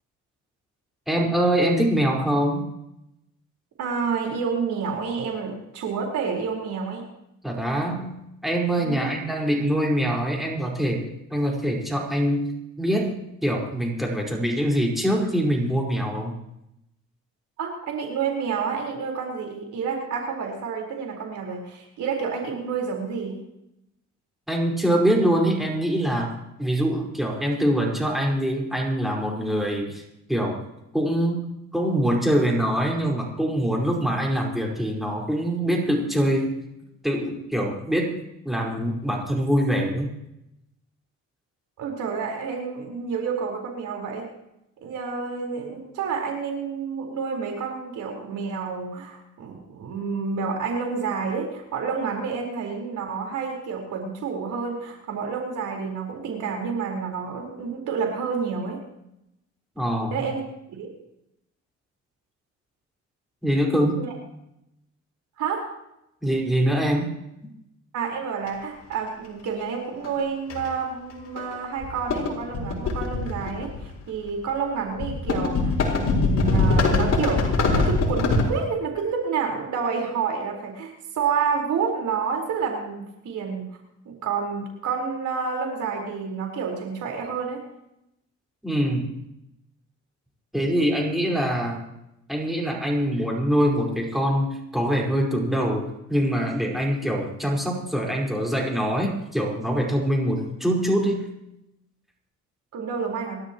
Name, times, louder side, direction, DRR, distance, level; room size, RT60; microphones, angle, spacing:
voice 1, 1.1-2.6 7.4-12.5 12.8-16.3 24.5-26.3 26.6-30.0 30.3-30.6 30.9-31.4 31.7-36.6 37.0-40.1 59.7-60.3 63.4-64.1 66.2-67.2 88.6-89.1 90.5-91.8 92.3-101.3, equal, ahead, -2 dB, 4.7 m, -24 dB
voice 2, 3.8-7.0 8.8-9.1 17.6-23.4 41.8-44.3 44.8-58.8 60.1-60.4 60.8-60.9 64.0-64.1 65.4-65.7 67.9-80.9 81.1-83.7 84.1-87.6 102.7-103.4, right 5 dB, 80° right, 0 dB, 4.5 m, -29 dB
sound 1, 68.5-68.6 70.0-70.2 70.5-70.7 71.4-71.5 71.8-73.9 75.0-78.4, left 3 dB, 55° left, 4.5 m, -22 dB
28.5 x 13.0 x 3.1 m, 0.84 s
cardioid pair, 90°, 30 cm